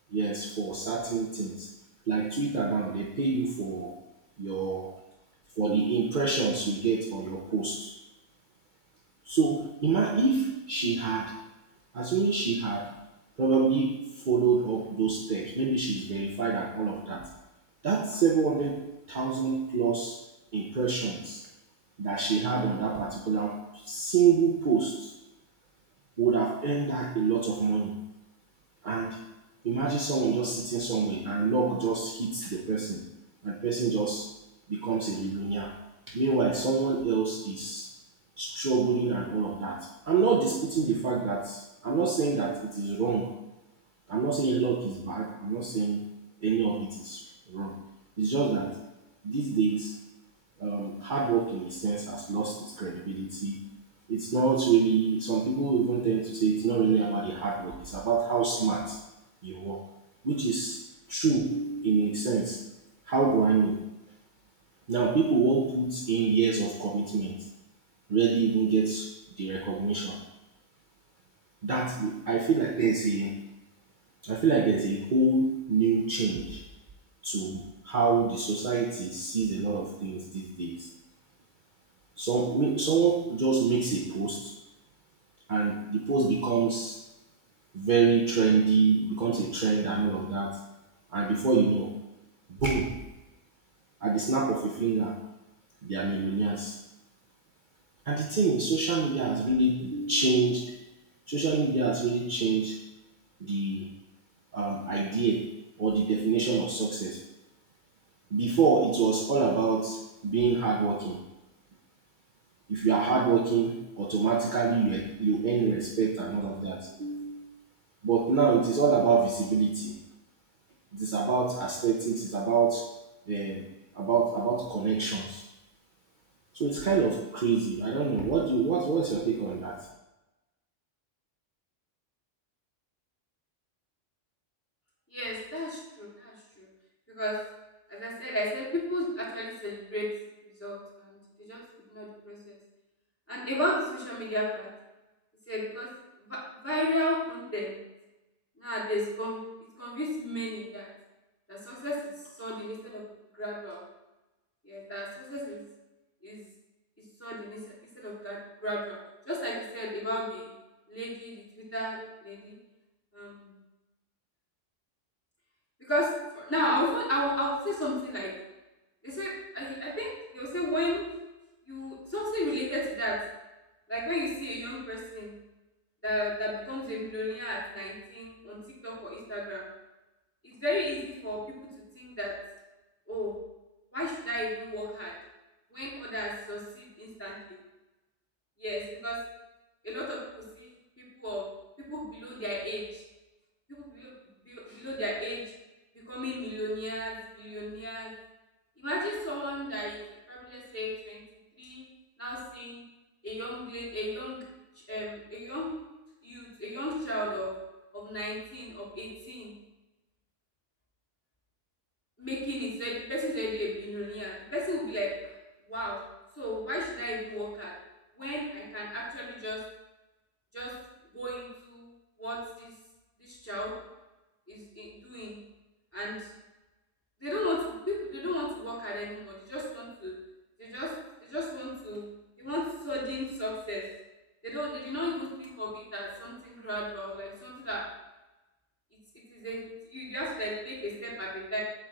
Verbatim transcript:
Yes, for certain things. Like Twitter now, they pay you for your for the impressions you get on your post. So imagine if she had, assuming she had probably followed up those steps, maybe she's verified and all of that. That seven hundred thousand plus impressions that she had on that particular single post would have earned her a lot of money. And imagine someone just sitting somewhere and luck just hits the person and the person just becomes a millionaire. Meanwhile, someone else is struggling and all of that. I'm not disputing the fact that I'm not saying that it is wrong. I'm not saying luck is bad. I'm not saying any of it is wrong. It's just that these days, um, hard work in a sense has lost its credibility. It's not really, some people even tend to say it's not really about the hard work, it's about how smart you work, which is true in a sense. How do I know? Now, people who put in years of commitment rarely even get the recognition. That I feel like there's a, I feel like there's a whole new change to how the society sees a lot of things these days. Some someone just makes a post and the post becomes very trendy, becomes a trend and all of that. And before you know, boom, at the snap of a finger, they are millionaires. And the thing is, social media has really changed. Social media has really changed the um, idea or the definition of success. Before, it was all about being hardworking. If you are hardworking, automatically you, you earn respect and all of that. But now it is all about visibility. It is about aesthetics. It's about uh, about about connections. So it's kind of crazy. I don't know. What do you, what what's your take on that? Yes, that's true. That's true. Because as I said, I said people actually celebrate results and they just ignore the process. And about the social media part, he said because vi- viral content nowadays con- it convinces many that that success is sudden instead of gradual. Yes, that success is is is sudden instead instead of grad- gradual. Just like you said about the lady, the Twitter lady. Um, because for now, I would, I would, I would say something like they say. I, I think they'll say when you something related to that, like when you see a young person that that becomes a millionaire at nineteen on TikTok or Instagram, it's very easy for people to think that, oh, why should I even work hard when others succeed instantly? Yes, because a lot of people see people of people below their age, people below, below, below their age becoming millionaires, billionaires. Imagine someone that is probably let's say twenty-three now seeing a young lady, a young ch- um a young youth, a young child of of nineteen, of eighteen making it, so the person is already a billionaire. The person will be like, wow, so why should I even work hard when I can actually just just go into what this this child is in doing, and they don't want to people they don't want to work hard anymore. They just want to they just they just want to they want sudden success. They don't they did not even think of it as something gradual, like something that it's it is a it, you you have to like take a step at a time.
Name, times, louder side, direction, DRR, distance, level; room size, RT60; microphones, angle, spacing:
voice 1, 0.1-1.7 2.1-4.0 4.4-4.9 5.6-7.9 9.2-11.3 11.9-12.9 13.4-17.3 17.8-20.2 20.5-21.4 22.0-25.1 26.2-28.0 28.8-29.2 29.6-33.0 33.4-34.3 34.7-35.7 36.1-37.9 38.4-43.3 44.1-46.0 46.4-47.2 47.5-47.8 48.2-48.8 49.2-49.9 50.6-53.6 54.1-59.0 59.4-59.8 60.2-60.8 61.1-62.6 63.1-63.8 64.9-67.4 68.1-69.1 69.4-70.2 71.6-73.3 74.2-76.6 77.2-80.9 82.2-84.5 85.5-87.0 87.7-90.6 91.1-91.9 92.5-92.9 94.0-95.2 95.8-96.8 98.1-100.8 101.3-102.8 103.4-103.9 104.5-105.5 105.8-107.2 108.3-111.2 112.7-117.4 118.0-119.9 120.9-122.8 123.3-123.7 123.9-125.4 126.5-129.9, right 5 dB, 45° right, 1 dB, 0.9 m, -27 dB
voice 2, 135.1-136.7 137.1-137.4 137.9-140.1 140.6-141.6 141.9-142.6 143.3-144.7 145.5-145.9 146.2-147.8 148.6-149.4 149.8-150.9 151.5-152.1 152.4-153.0 153.3-153.8 154.6-155.6 156.2-156.4 157.2-159.0 159.2-160.5 160.9-162.6 163.1-163.5 165.8-168.3 169.0-171.0 171.7-173.2 173.9-175.3 176.0-179.7 180.4-181.7 181.9-182.4 183.1-183.4 183.9-185.1 185.7-187.6 188.6-189.2 189.8-190.7 191.0-191.5 191.8-193.0 193.7-194.1 194.4-195.4 195.9-198.1 198.8-200.0 200.3-201.2 201.6-201.8 202.2-202.8 203.2-204.4 204.9-205.7 206.2-207.5 207.9-209.5 212.2-215.1 215.7-216.0 216.4-217.7 218.1-219.6 220.5-220.7 221.1-221.9 222.2-222.7 223.2-223.7 224.5-225.4 225.9-226.3 227.2-230.1 230.6-230.9 231.2-232.1 232.4-233.8 234.4-237.8 239.3-239.6 239.9-241.6, equal, 10° left, -6 dB, 3.3 m, -34 dB
8.9 x 4.7 x 7.6 m, 1.0 s
omnidirectional pair, 1.3 m